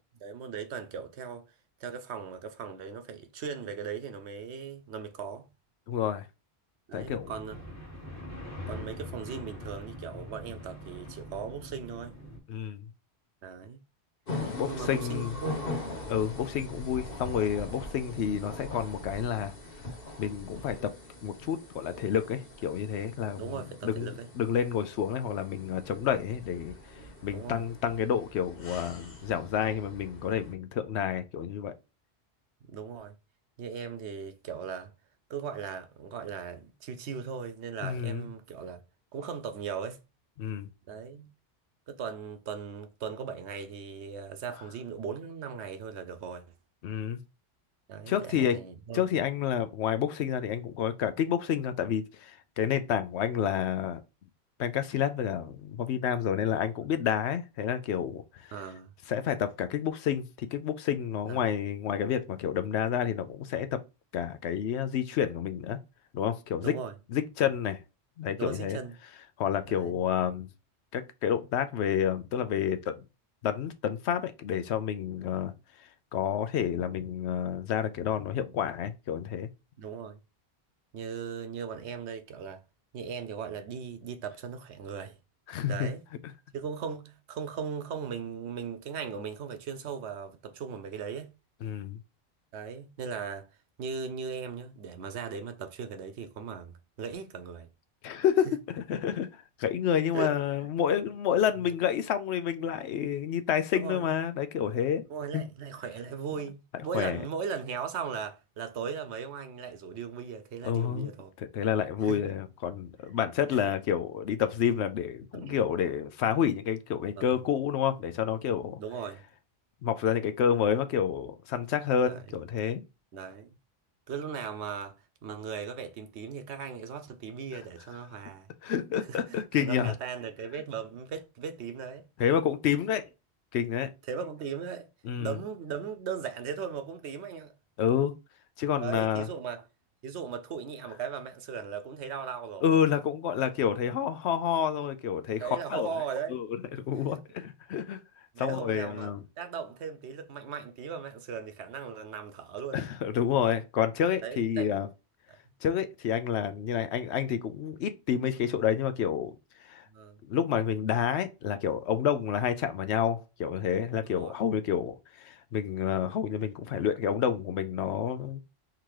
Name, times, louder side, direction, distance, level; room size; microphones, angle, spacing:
voice 1, 0.2-1.5 1.8-5.5 6.9-7.6 8.7-12.2 13.4-13.8 14.7-15.7 23.4-24.3 27.3-27.6 32.7-33.1 33.6-34.9 35.3-38.8 39.1-40.0 40.9-41.3 41.9-46.4 47.9-49.0 58.5-58.9 61.3-61.5 66.6-66.9 68.4-69.0 69.7-70.0 79.8-80.2 80.9-82.6 82.9-85.2 85.7-86.0 86.5-91.3 92.5-93.5 93.8-97.7 100.1-100.3 101.6-101.7 103.7-104.1 105.1-111.3 112.0-112.4 113.5-113.6 115.3-115.6 117.2-117.3 118.8-119.2 122.1-122.2 123.1-123.6 124.1-124.9 125.2-128.5 129.1-132.0 134.1-134.9 135.2-137.5 138.8-139.6 140.0-142.7 145.4-146.4 147.1-147.2 148.3-149.1 149.4-152.9 154.2-154.7 159.9-160.2 164.0-164.4, right 6 dB, 90° right, 1.0 m, -38 dB
voice 2, 5.9-6.2 6.9-7.3 12.5-12.9 14.5-15.4 16.1-19.5 20.2-20.9 21.2-26.7 27.2-31.7 37.8-38.3 40.4-40.7 46.8-47.2 48.1-48.6 48.9-54.0 54.6-58.2 59.1-63.8 64.1-65.8 66.1-66.8 67.1-67.8 68.2-68.8 69.4-70.5 70.9-73.0 73.4-75.5 76.1-79.5 85.5-85.9 91.6-92.0 98.0-98.5 98.7-99.3 99.6-105.0 105.3-105.4 106.9-107.2 110.6-111.1 111.4-118.8 119.8-122.8 128.6-129.9 132.2-133.0 133.5-133.9 135.0-135.3 137.8-138.1 138.6-139.3 142.6-145.4 145.7-145.9 146.3-146.5 146.7-148.0 148.4-149.2 152.7-154.9 155.6-159.3 159.6-159.8 160.2-168.4, left 9 dB, 85° left, 0.9 m, -29 dB
sound 1, 6.9-12.4, left 1 dB, 15° left, 1.2 m, -43 dB
sound 2, 14.3-30.5, left 2 dB, 60° left, 1.3 m, -42 dB
3.7 x 2.9 x 4.6 m
omnidirectional pair, 1.1 m